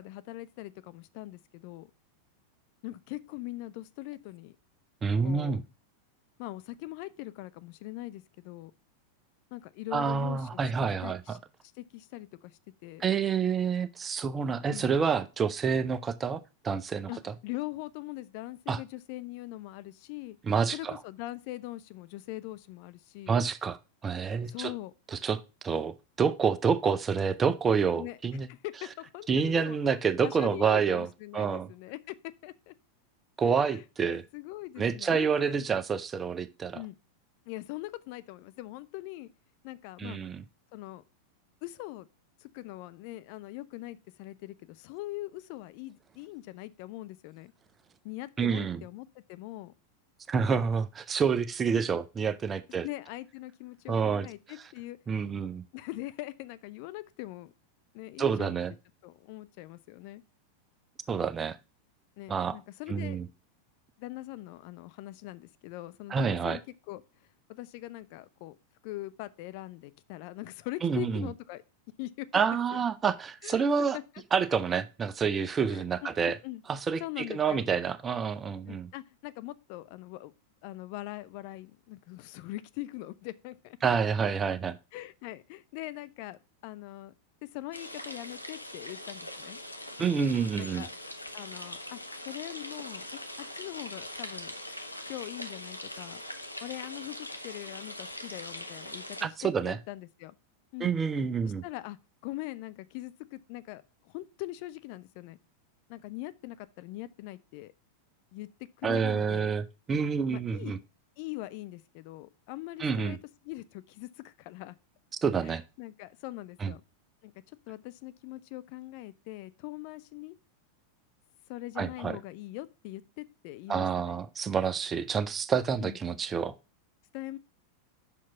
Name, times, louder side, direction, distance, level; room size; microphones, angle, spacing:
voice 1, 0.0-1.9 2.8-4.6 5.2-5.6 6.4-8.7 9.5-10.7 11.0-11.4 11.7-13.1 14.7-14.9 17.1-20.4 20.7-23.3 24.5-24.9 28.0-28.2 28.5-32.7 33.4-35.6 36.7-36.9 37.5-39.3 39.6-40.2 40.7-41.0 41.6-42.1 42.4-47.5 48.0-49.7 52.8-55.0 55.7-57.5 57.9-58.6 59.0-60.2 62.2-63.2 64.0-66.6 66.9-67.0 67.5-68.6 68.8-71.6 72.0-72.3 73.4-73.6 73.9-74.0 75.7-76.6 77.0-77.7 78.7-80.3 80.6-83.8 84.9-87.1 87.4-89.6 90.6-90.9 91.3-92.0 92.3-93.1 93.4-94.5 95.1-96.2 96.6-100.3 100.7-100.9 101.4-102.0 102.2-105.4 105.9-107.7 108.3-109.5 110.3-110.8 111.2-113.2 113.4-114.8 115.4-116.8 117.2-120.4 121.5-124.2 125.8-126.0 127.1-127.4, left 17 dB, 45° left, 0.4 m, -42 dB
voice 2, 5.0-5.6 9.9-11.2 13.0-17.1 18.7-18.8 20.4-20.9 23.3-23.8 24.0-24.7 25.1-28.5 29.3-31.1 31.3-31.7 33.4-34.2 34.8-36.8 40.0-40.4 48.4-48.8 50.3-52.9 53.9-54.3 55.1-55.6 58.2-58.7 61.1-61.6 62.3-62.6 62.9-63.3 66.1-66.6 70.8-71.3 72.3-74.0 74.3-76.4 76.7-78.9 83.8-84.8 90.0-90.9 99.2-99.8 100.8-101.6 108.8-110.8 112.8-113.2 115.2-115.6 116.6-116.7 121.8-122.2 123.7-126.5, right 6 dB, 20° right, 0.5 m, -28 dB
sound 1, 87.7-99.2, left 1 dB, 85° left, 0.7 m, -42 dB
6.0 x 4.5 x 5.4 m
figure-of-eight pair, 90°, 0 cm